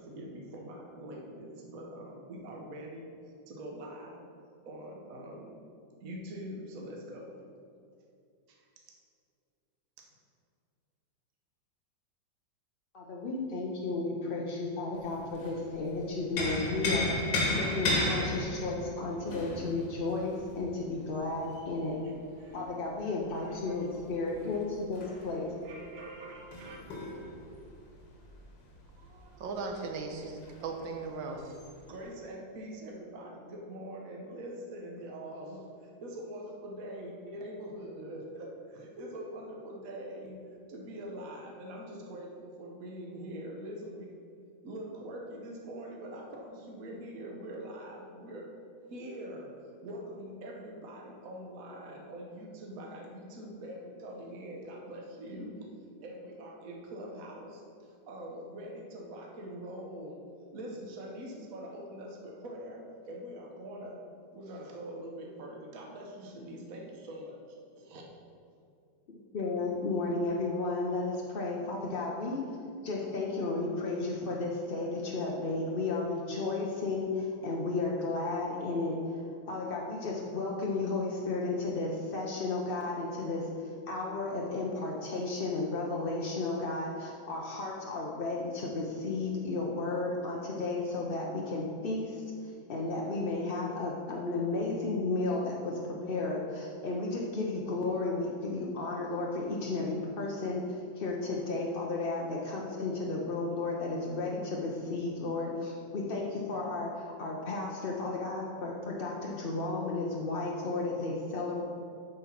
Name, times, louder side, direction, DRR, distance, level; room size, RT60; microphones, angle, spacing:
voice 1, 0.0-3.1 3.5-4.3 4.6-5.7 6.0-7.5 8.5-8.7 22.0-22.1 22.4-22.6 23.0-23.9 24.4-24.6 25.6-26.8 31.9-44.2 44.6-48.5 48.9-55.7 56.0-60.2 60.5-67.4 67.8-68.0, right 1 dB, 50° right, -1 dB, 1.4 m, -44 dB
voice 2, 12.9-17.1 17.5-22.0 22.5-25.5 69.3-72.4 72.8-78.9 79.5-92.2 92.7-95.8 96.1-111.6, left 3 dB, 55° left, -2 dB, 0.6 m, -33 dB
sound 1, 15.0-15.7 16.1-21.6 23.5-29.3 29.6-29.7 30.1-30.8 31.6-31.7, left 1 dB, 75° left, 1.9 m, -34 dB
voice 3, 29.0-31.6, right 4 dB, 90° right, 3 dB, 1.6 m, -38 dB
8.6 x 4.4 x 5.8 m, 2.4 s
omnidirectional pair, 2.0 m